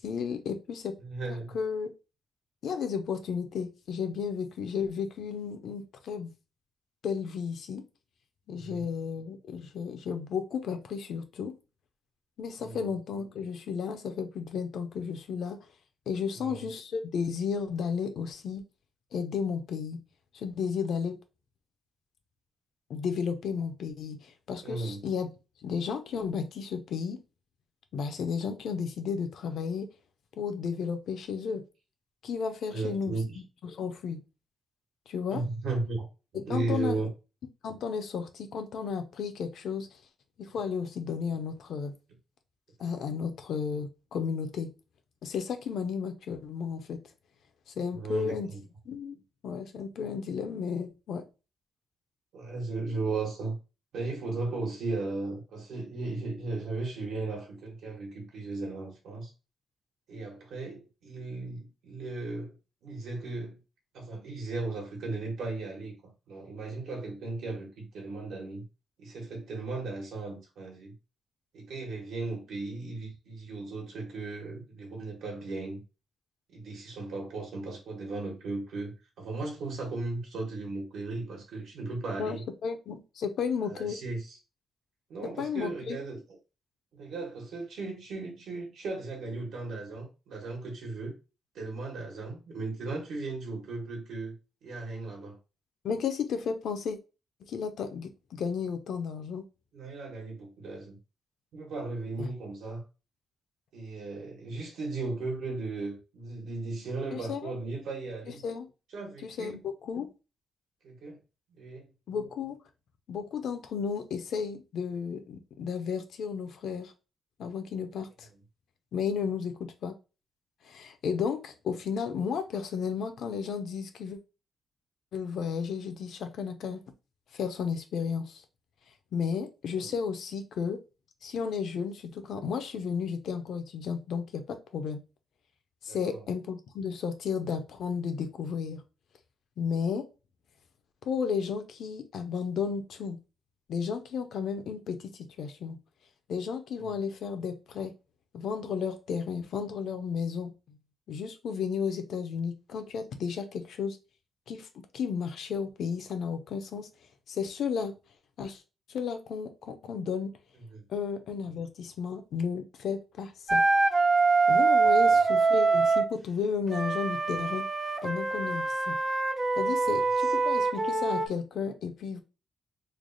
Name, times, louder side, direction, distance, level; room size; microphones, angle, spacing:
voice 1, 0.0-1.0 1.5-1.9 2.6-6.3 7.0-7.8 8.5-11.5 12.4-15.6 16.1-18.6 19.1-20.0 20.3-21.2 22.9-25.3 25.6-27.2 27.9-29.9 30.4-31.6 32.2-33.1 33.6-34.2 35.1-35.4 36.3-37.0 37.6-40.0 40.4-41.9 42.8-44.7 45.2-47.0 47.7-48.5 48.9-49.2 49.4-51.2 82.2-84.0 85.2-86.0 95.8-97.0 97.5-99.4 102.2-102.3 107.1-107.5 108.3-108.7 109.2-110.1 112.1-112.6 113.1-116.9 117.4-118.3 118.9-119.9 120.6-124.2 125.1-126.8 127.3-128.4 129.1-130.8 131.2-135.0 135.8-138.8 139.6-140.0 141.0-143.2 143.7-145.8 146.3-147.9 148.3-150.8 151.1-154.0 154.5-156.9 157.3-157.9 158.4-158.6 158.9-160.3 160.9-163.6 164.5-167.7 168.0-169.0 169.6-172.2, left 6 dB, 70° left, 0.5 m, -33 dB
voice 2, 1.0-1.6 8.5-8.8 12.6-12.9 16.3-16.6 24.6-25.0 32.7-33.3 35.3-36.0 36.3-37.1 47.9-48.6 52.3-53.6 53.9-59.3 60.1-62.5 62.8-63.6 63.9-66.0 66.3-68.6 69.0-70.9 71.5-75.8 76.5-82.4 83.6-84.4 85.1-86.2 86.9-91.1 91.5-94.3 94.6-95.4 99.7-101.0 101.5-102.8 103.7-108.4 108.9-109.6 110.8-111.2 111.6-111.8 129.7-129.9 135.9-136.2 160.7-160.8 165.0-165.2 169.8-169.9, right 3 dB, 85° right, 1.1 m, -36 dB
Wind instrument woodwind instrument, 163.5-166.1 166.7-171.3, right 4 dB, 20° right, 0.4 m, -24 dB
3.2 x 2.1 x 3.9 m
wide cardioid pair, 160°, 0 cm